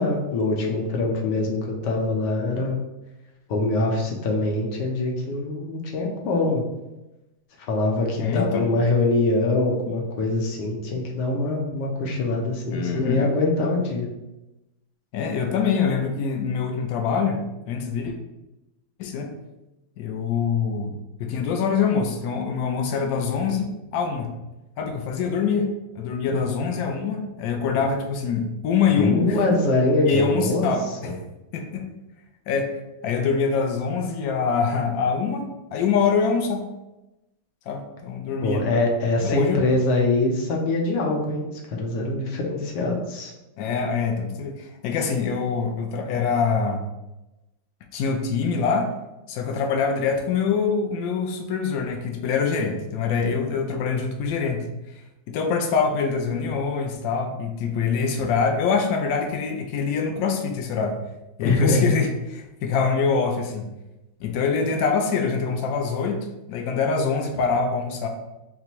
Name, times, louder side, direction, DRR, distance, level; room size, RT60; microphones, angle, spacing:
voice 1, 0.0-2.8 3.5-6.6 7.6-14.1 26.3-26.5 29.0-30.7 31.0-31.1 38.4-43.3 61.4-61.9, left 2 dB, 65° left, 0 dB, 1.3 m, -23 dB
voice 2, 8.2-8.6 12.7-13.2 15.1-18.2 19.0-19.3 20.0-20.9 21.2-24.3 24.8-29.4 30.0-31.1 31.5-31.8 32.5-32.7 33.0-36.6 37.7-38.7 39.2-39.6 43.6-46.8 47.9-48.9 49.3-54.6 55.3-61.0 61.4-63.7 64.2-68.1, left 5 dB, 90° left, 3 dB, 0.8 m, -24 dB
4.1 x 2.2 x 4.4 m, 0.99 s
omnidirectional pair, 2.2 m